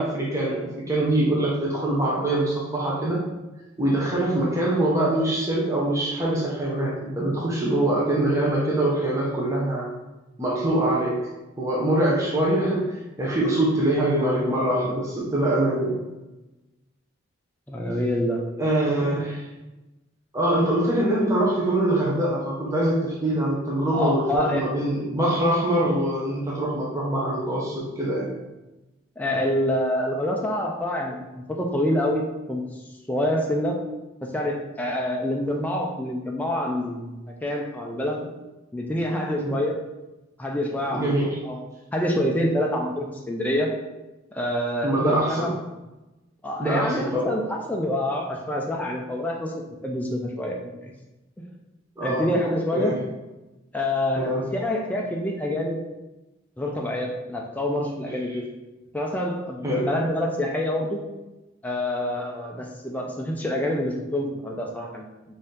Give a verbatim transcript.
أفريكانو الأفريكانو دي يقول لك تدخل بعربية مصفحة كده ويدخلك مكان، هو بقى مش سيرك أو مش حابس الحيوانات، أنت بتخش جوه أكن غابة كده والحيوانات كلها مطلوقة عليك. هو مرعب شوية يعني في أسود تلاقيها هجم عليك مرة واحدة، بس بتبقى أمان يعني. جميل ده. آه, آه أنت قلت لي إن أنت رحت كمان الغردقة، فكنت عايزك تحكي لي عن التجربة اه اه والفرق ما بين بحر أحمر وإن أنت تروح مطروح بحر متوسط كده يعني. آه، ال- الغردقه صراحه رحتها يعني من فتره طويله قوي، كنت صغير سنه. بس يعني آه، آه، اللي مجمعه اللي مجمعه عن المكان او عن البلد ان الدنيا هاديه شويه، هاديه شويه عن جميل. مطروح، او هاديه شويتين ثلاثه عن مطروح واسكندريه. آه، ما ده تاني حاجه، أحسن. آه، ده يعني أحسن طبعا. احسن احسن يبقى اوحش شويه صراحه يعني، لو رايح مصيف بتحب الصيف شويه يعني. الدنيا آه هاديه شويه. أوكي. آه، آه فيها فيها كميه اجانب غير طبيعيه، انا كنت اول مره اشوف الاجانب دي. فمثلا حلو. بلد بلد سياحيه برضو. آه بس بس ما شفتش الاجانب اللي شفتهم في الغردقه صراحه، كان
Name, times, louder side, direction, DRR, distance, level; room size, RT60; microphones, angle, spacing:
voice 1, 0.0-3.3 3.8-9.9 10.4-11.2 11.6-16.0 18.6-19.5 20.3-28.3 39.4-39.6 40.9-41.4 44.8-45.5 46.6-47.3 52.0-52.3 52.7-52.9 54.2-54.5 59.6-59.9, right 1 dB, 15° right, -5 dB, 0.7 m, -24 dB
voice 2, 17.7-18.4 23.9-24.7 29.2-32.6 33.1-33.8 34.2-38.3 38.7-39.8 40.4-41.6 41.9-43.7 44.3-45.5 46.4-49.5 49.8-50.7 51.4-51.5 52.0-52.9 53.7-55.8 56.6-58.5 58.9-61.0 61.6-65.1, left 1 dB, 10° left, -1 dB, 0.3 m, -26 dB
4.2 x 2.6 x 3.7 m, 1.0 s
head